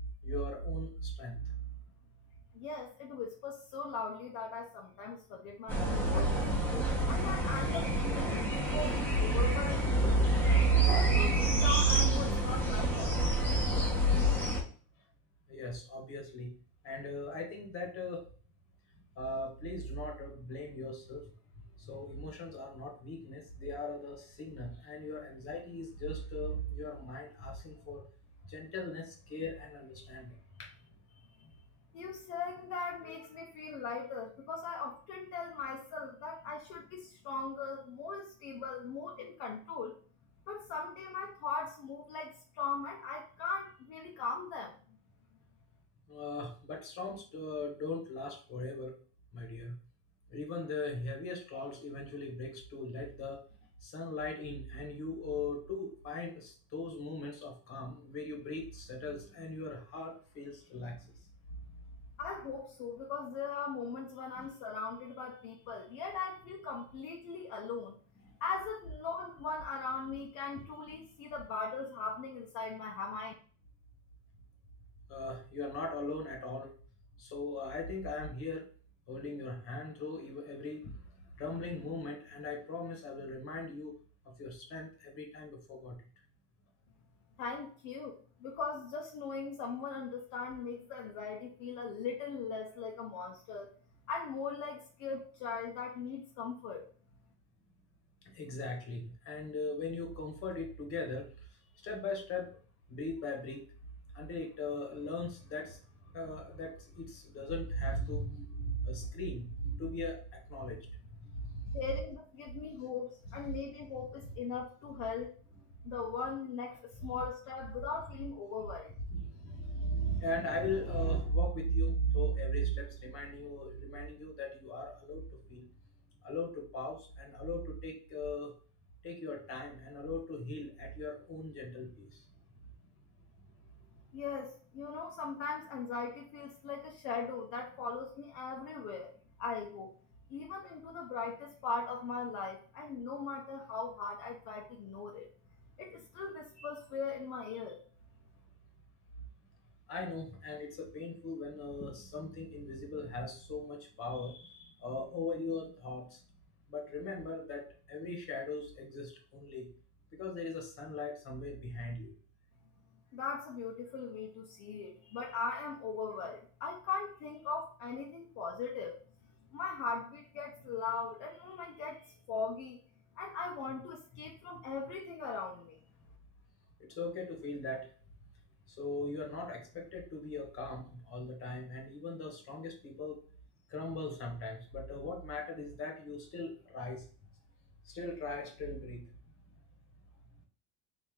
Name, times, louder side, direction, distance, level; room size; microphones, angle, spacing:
voice 1, 0.2-1.7 15.5-16.5 16.8-18.2 19.1-21.3 21.8-28.0 28.4-30.7 46.1-48.9 49.3-49.8 50.3-53.4 53.8-61.1 61.7-61.8 64.4-64.5 75.1-76.7 77.2-78.6 79.1-81.1 81.4-83.9 84.2-86.1 98.3-101.3 101.8-102.6 102.9-103.6 104.1-111.8 113.4-113.5 119.1-125.6 126.2-128.5 129.0-132.3 134.0-134.1 149.9-156.2 156.7-159.7 160.1-162.1 176.9-177.9 178.7-183.2 183.7-187.0 187.8-189.1, left 1 dB, 40° left, 1.4 m, -39 dB
voice 2, 2.5-6.4 7.1-9.9 10.8-13.2 31.9-40.0 40.5-44.8 62.2-68.0 68.4-73.3 87.4-93.7 94.1-96.9 111.7-115.3 115.8-118.9 134.1-139.1 139.4-139.9 140.3-145.3 145.8-147.8 163.1-169.0 169.5-172.8 173.2-175.8, left 5 dB, 60° left, 0.9 m, -39 dB
sound 1, 5.7-14.6, right 2 dB, 5° left, 1.2 m, -28 dB
4.4 x 2.9 x 3.7 m
cardioid pair, 150°, 35 cm